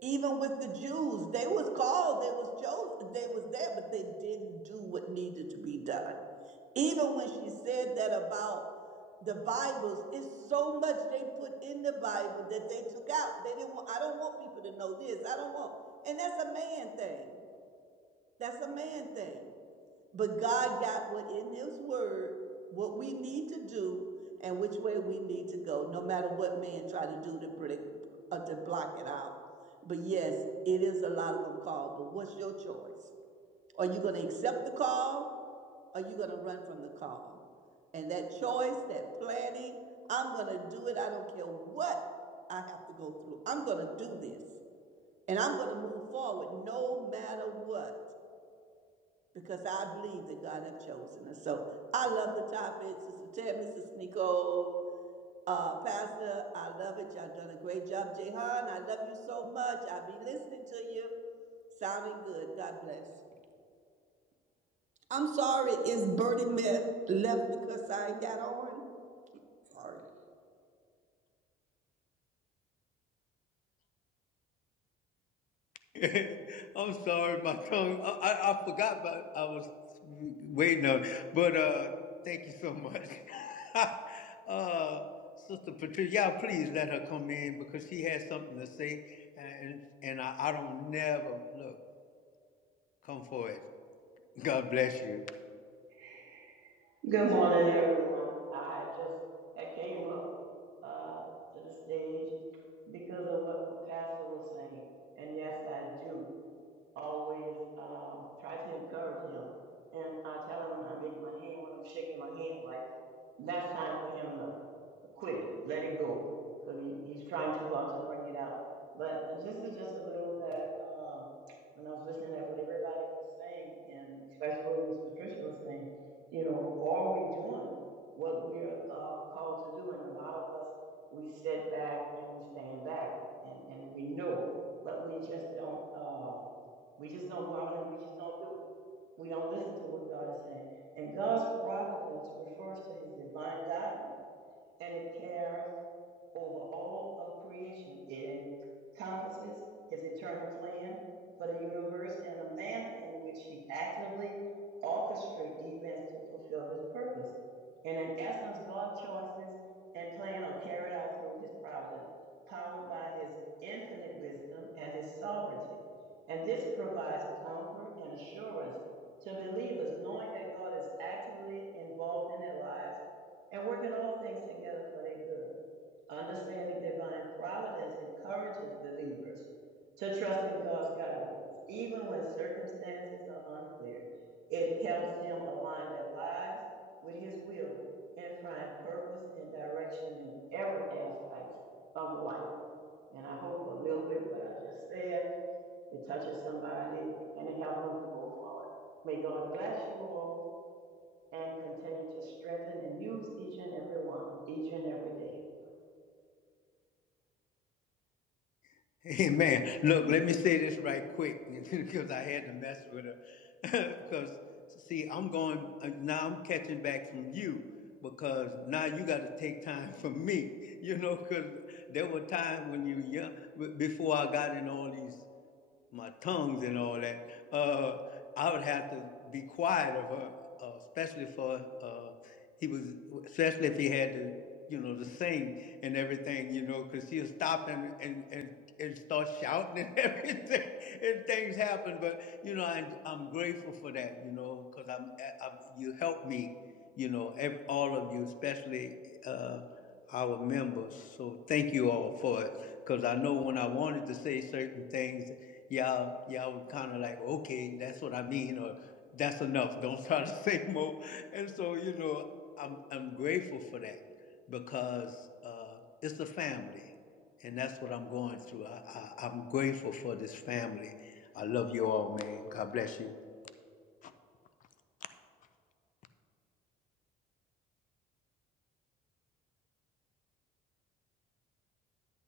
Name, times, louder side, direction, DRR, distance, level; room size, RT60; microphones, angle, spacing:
voice 1, 0.0-6.1 6.7-8.6 9.2-15.7 16.0-17.3 18.4-19.4 20.1-22.3 22.7-24.0 24.4-28.0 28.3-29.3 29.8-30.3 30.7-32.9 33.7-35.3 35.9-37.2 37.9-39.7 40.1-42.0 42.5-44.4 45.3-47.9 49.4-51.6 51.9-53.0 53.3-54.8 55.5-61.1 61.8-63.0 65.1-68.8 69.7-70.0, right 5 dB, 45° right, 5 dB, 0.9 m, -35 dB
voice 2, 75.9-79.7 80.0-81.9 82.2-85.1 85.5-91.8 93.1-93.6 94.4-95.3 209.0-214.4 214.9-217.6 218.0-225.2 225.9-228.0 228.4-230.3 230.6-232.3 232.6-234.3 234.7-238.5 238.8-246.5 247.0-249.6 250.1-255.4 255.7-258.7 259.1-262.3 262.6-264.0 264.5-266.8 267.4-273.2 274.0-274.1, left 8 dB, 50° left, 12 dB, 0.4 m, -34 dB
voice 3, 95.9-99.1 99.6-100.3 100.8-101.2 101.5-102.3 102.9-103.6 103.8-104.8 105.2-106.3 106.9-109.5 109.9-112.8 113.4-114.5 115.1-116.2 116.7-118.5 118.9-121.2 121.7-125.8 126.3-127.7 128.2-130.7 131.1-133.1 133.4-134.4 134.8-136.4 137.0-138.5 139.2-140.6 140.9-144.1 144.8-145.7 146.3-148.4 148.9-149.6 149.9-151.0 151.4-154.3 154.8-156.0 156.3-157.3 157.8-159.5 159.9-162.0 162.5-163.3 163.6-165.8 166.3-168.7 169.2-172.9 173.5-175.5 176.1-179.4 180.0-181.4 181.7-184.0 184.5-186.6 187.0-187.8 188.2-191.4 191.9-192.5 193.1-195.2 195.9-198.7 199.0-200.4 201.3-205.3, right 3 dB, 85° right, -3 dB, 1.2 m, -38 dB
11.0 x 8.1 x 2.8 m, 2.3 s
cardioid pair, 110°, 17 cm